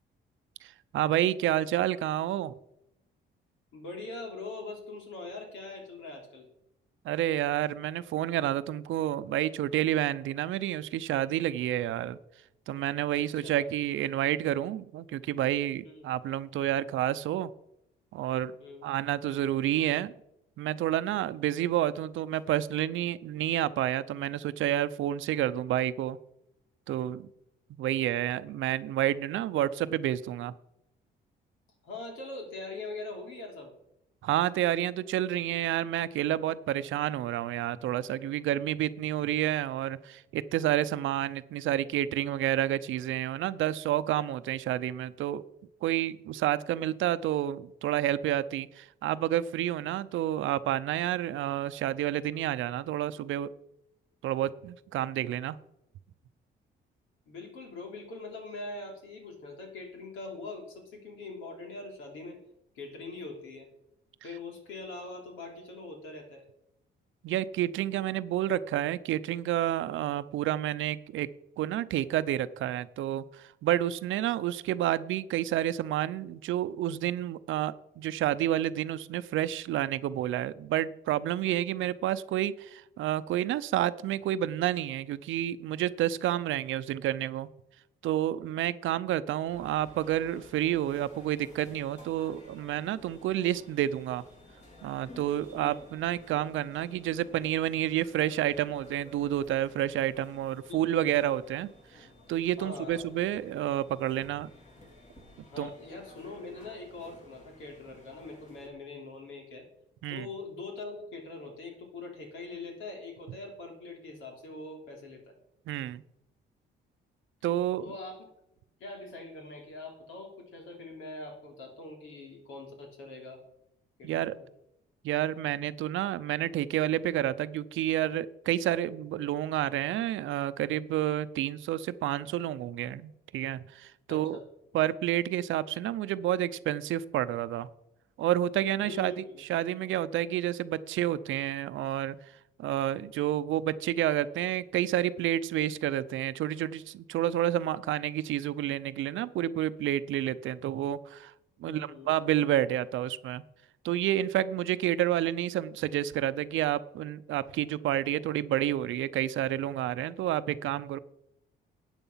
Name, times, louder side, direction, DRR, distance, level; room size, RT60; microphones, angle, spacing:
voice 1, 0.6-2.5 7.0-12.2 12.7-17.5 18.1-18.6 18.8-20.1 20.6-26.2 26.9-27.3 27.8-30.5 34.2-45.4 45.8-53.5 54.2-55.6 67.2-71.3 71.6-87.5 88.0-94.2 94.8-104.5 105.6-105.7 110.0-110.3 115.7-116.0 117.4-117.9 124.0-124.3 125.0-134.4 134.7-137.7 138.2-142.2 142.6-151.3 151.6-153.4 153.8-161.0, right 12 dB, 80° right, 14 dB, 0.6 m, -29 dB
voice 2, 3.7-6.5 13.1-13.7 15.8-16.1 18.6-18.9 31.8-33.7 57.3-62.4 62.8-63.7 64.2-66.4 95.5-95.8 100.7-101.3 102.6-103.0 105.5-109.7 110.1-115.3 117.8-118.3 118.8-123.4 124.0-124.5 134.1-134.4 138.8-139.4 151.7-152.2, left 3 dB, 90° left, 2 dB, 3.5 m, -42 dB
sound 1, 89.5-108.7, left 2 dB, 40° left, 4.4 m, -54 dB
12.5 x 9.0 x 5.7 m, 0.82 s
cardioid pair, 90°, 20 cm